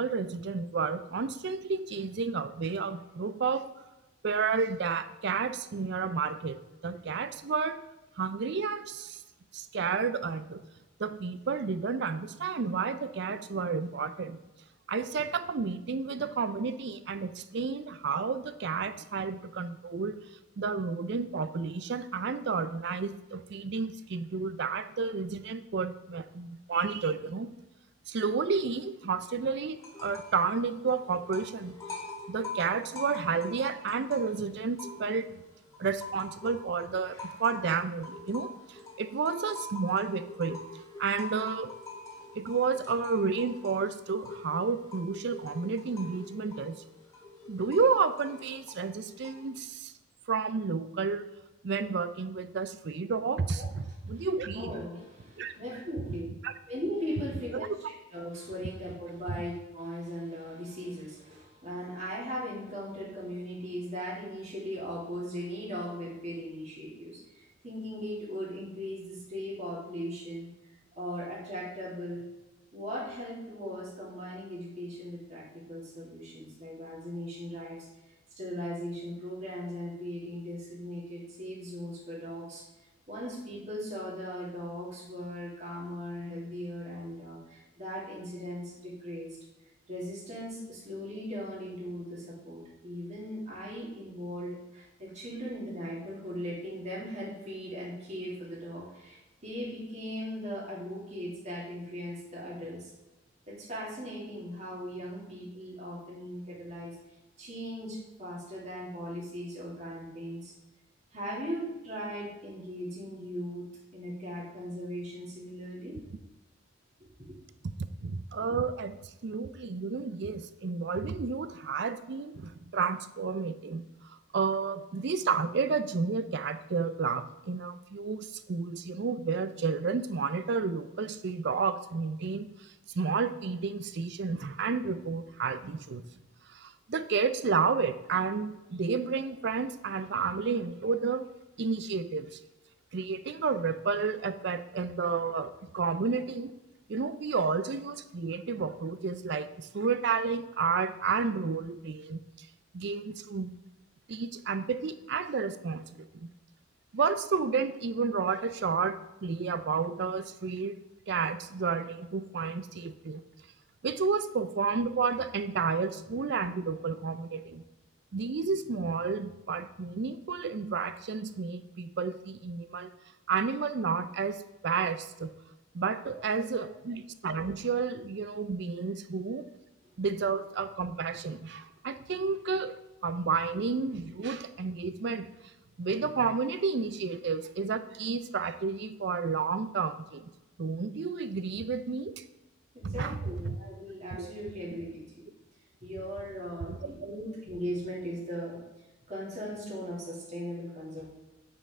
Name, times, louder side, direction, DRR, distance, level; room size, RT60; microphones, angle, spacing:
voice 1, 0.0-3.6 4.2-7.8 8.2-9.2 9.5-10.6 11.0-14.4 14.9-20.1 20.6-27.5 28.1-31.7 32.3-35.4 35.8-40.6 41.0-41.7 42.3-46.8 47.5-49.9 50.3-51.3 51.6-54.8 55.4-55.5 56.4-56.5 57.5-57.7 117.6-117.7 118.0-123.8 124.3-136.0 136.5-141.2 141.6-142.4 142.9-146.5 146.9-152.5 152.7-153.5 154.1-156.3 156.9-159.0 159.2-160.8 161.1-163.2 163.8-167.6 168.1-172.9 173.3-175.3 175.7-179.4 180.0-182.7 183.0-185.3 185.8-190.2 190.6-192.2 192.8-193.2 193.4-193.6 194.1-194.3 196.7-197.1, right 5 dB, 60° right, 13 dB, 0.4 m, -31 dB
sound 1, 29.8-30.4 30.7-35.3 35.7-49.6, left 2 dB, 15° left, 1.4 m, -44 dB
voice 2, 54.5-56.3 56.7-57.7 58.1-70.5 71.0-72.2 72.7-77.9 78.4-82.6 83.1-89.4 89.9-102.9 103.5-106.9 107.4-110.5 111.1-113.6 113.9-116.0 117.3-117.4 176.1-176.2 176.6-176.7 192.7-195.2 195.8-198.6 199.1-201.0, equal, 35° right, -6 dB, 2.6 m, -39 dB
8.5 x 5.5 x 3.6 m, 1.0 s
head